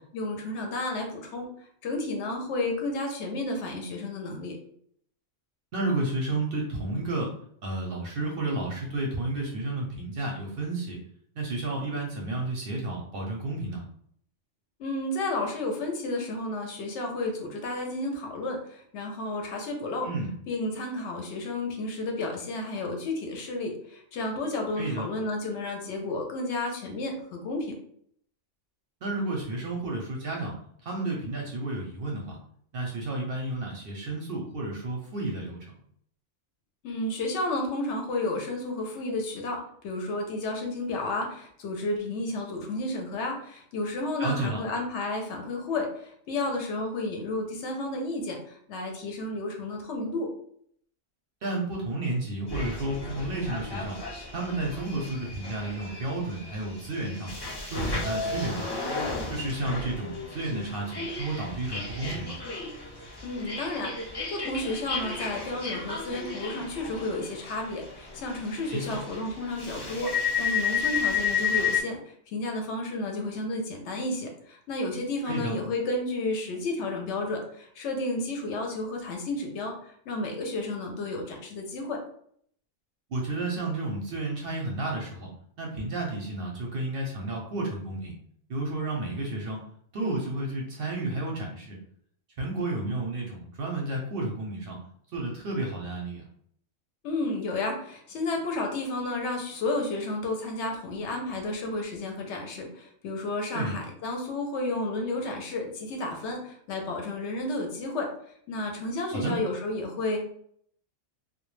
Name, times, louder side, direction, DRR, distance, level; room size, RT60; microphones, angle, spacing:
voice 1, 0.1-4.6 14.8-20.1 20.5-27.8 36.8-50.3 63.2-82.0 97.0-108.1 108.5-110.2, left 2 dB, 70° left, 2 dB, 0.8 m, -32 dB
voice 2, 5.7-7.3 7.6-11.0 11.3-13.8 20.0-20.3 24.8-25.1 29.0-30.6 30.8-32.4 32.7-35.8 44.2-44.6 51.4-54.0 54.3-57.3 57.7-58.7 59.3-62.4 68.7-69.0 75.2-75.6 83.1-85.3 85.6-88.1 88.5-89.6 89.9-91.8 92.4-94.8 95.1-96.3 103.5-103.7 109.1-109.3, right 2 dB, 60° right, -1 dB, 0.6 m, -31 dB
sound 1, 52.5-71.8, left 5 dB, 45° left, 0.3 m, -33 dB
2.2 x 2.1 x 3.0 m, 0.65 s
omnidirectional pair, 1.3 m